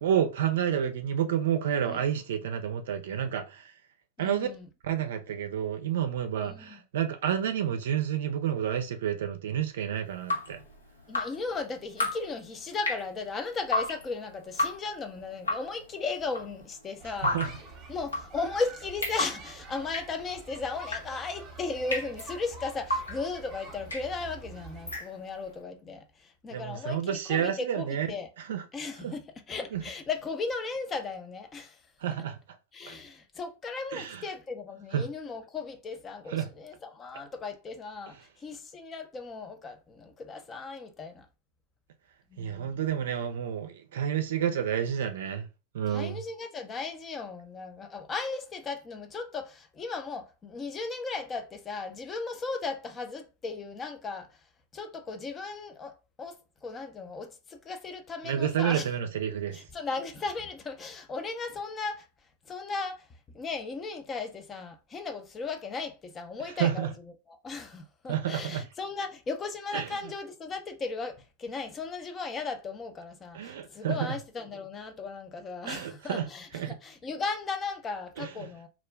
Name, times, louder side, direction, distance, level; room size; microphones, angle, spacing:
voice 1, 0.0-3.7 4.2-4.5 4.8-10.6 17.2-17.5 26.5-28.1 28.4-28.6 29.0-29.1 29.7-29.8 32.0-32.4 33.9-34.2 34.9-35.1 36.3-36.5 42.4-45.5 45.7-46.2 58.2-59.6 66.6-66.9 68.1-68.6 69.7-69.9 73.3-74.1 75.7-76.3 76.5-76.7 78.2-78.5, right 9 dB, 65° right, 0.5 m, -30 dB
voice 2, 4.2-4.7 6.4-6.8 11.1-17.4 17.9-28.3 28.7-31.8 32.7-41.3 42.3-42.9 45.9-54.3 54.7-58.9 59.5-62.1 62.5-63.1 63.3-78.7, left 4 dB, 25° left, 0.5 m, -36 dB
Drip, 10.0-25.5, left 2 dB, 85° left, 0.8 m, -35 dB
sound 1, 17.0-25.0, right 4 dB, 35° right, 0.8 m, -47 dB
2.4 x 2.1 x 3.3 m
figure-of-eight pair, 90°, 0 cm